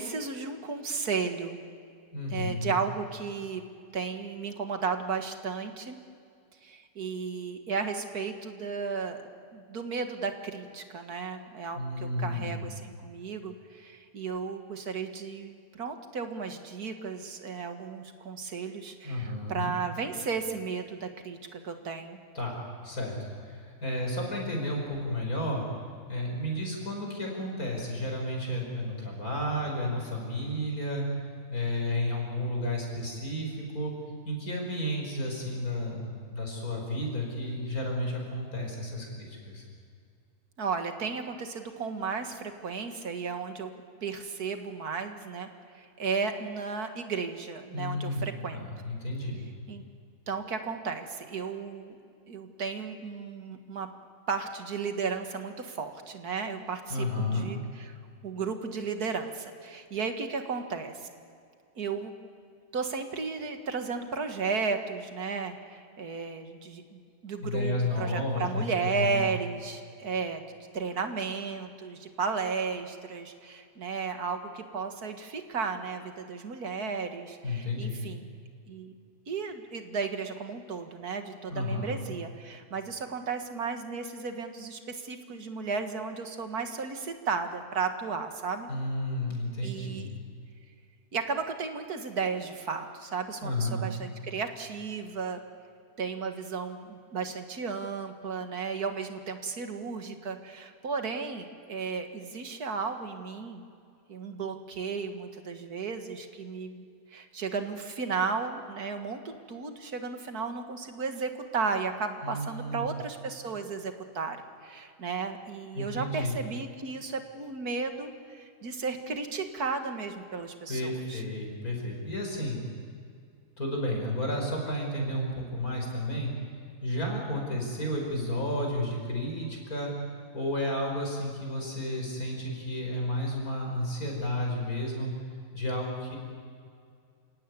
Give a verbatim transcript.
preciso de um conselho, eh, de Uhum. algo que tem me incomodado bastante, e é a respeito da do medo da crítica, né, é algo que eu carrego, Hum. assim, comigo, e eu gostaria de, pronto, ter algumas dicas, eh, alguns conselhos Aham. para vencer esse medo da crítica que eu tenho. Tá, certo. Eh, só para entender um pouco melhor, eh, me diz quando que acontece, geralmente é é no trabalho, é na família, é em algum lugar específico? Em que ambientes, assim, da da sua vida que geralmente acontece essas críticas? Olha, tem acontecido com mais frequência e é onde eu percebo mais, né, é na igreja, né, onde eu Hum, ah, frequento. entendi. Então o que acontece? Eu eu tenho um uma parte de liderança muito forte, né, eu participo de Aham. o grupo de liderança. E aí o que que acontece? Eu tô sempre trazendo projetos, né, eh, de do Ideias grupo, projeto para novas, legal. mulheres, é, de treinamentos, de palestras, né, algo que possa edificar, né, a vida das mulheres, Entendi. enfim, e e e da igreja como um todo, né, de toda a Aham. membresia. Mas isso acontece mais nesses eventos específicos de mulheres, é onde eu sou mais solicitada para atuar, sabe. Hum, entendi. E e acaba que eu tenho muitas ideias de fato, sabe, eu sou uma pessoa Aham. bastante criativa, tenho uma visão bastante ampla, né, e ao mesmo tempo cirúrgica, porém, eh, existe algo em mim, e um bloqueio muitas das vezes que me chega no final, né, eu monto tudo, chega no final eu não consigo executar e acabo passando para Hum. outras pessoas executarem, né. E eu já Entendi. percebi que isso é por medo de ser criticada mesmo pelas pessoas. Perfeito, perfeito. E assim, tudo bem, agora só para entender um pouco mais também, já aconteceu episódios de crítica ou é algo, assim, que você sente que é mais uma ansiedade mesmo de algo que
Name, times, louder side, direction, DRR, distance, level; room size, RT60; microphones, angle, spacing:
voice 1, 0.0-1.6 2.3-3.6 3.9-6.0 6.6-9.2 9.5-22.2 40.6-43.7 44.0-45.5 45.7-48.6 49.7-49.8 50.3-51.9 52.3-53.9 54.3-57.9 58.2-60.9 61.8-62.2 62.7-70.4 70.7-78.3 78.7-78.9 79.3-88.7 89.6-90.1 91.1-95.4 96.0-103.6 104.1-106.9 107.1-121.2, right 5 dB, 85° right, 6 dB, 2.3 m, -34 dB
voice 2, 2.1-2.8 11.7-12.6 19.0-19.7 22.3-23.2 23.4-25.6 26.1-31.0 31.5-33.9 34.3-39.6 47.7-48.3 48.5-49.5 56.9-57.5 67.4-68.7 68.9-69.2 77.4-78.0 81.5-82.0 88.7-90.1 93.4-93.9 112.2-112.9 115.7-116.4 120.7-122.6 123.6-126.3 126.8-129.9 130.3-135.1 135.5-136.2, left 1 dB, 70° left, 0 dB, 5.8 m, -32 dB
29.0 x 17.0 x 9.7 m, 2.3 s
omnidirectional pair, 1.6 m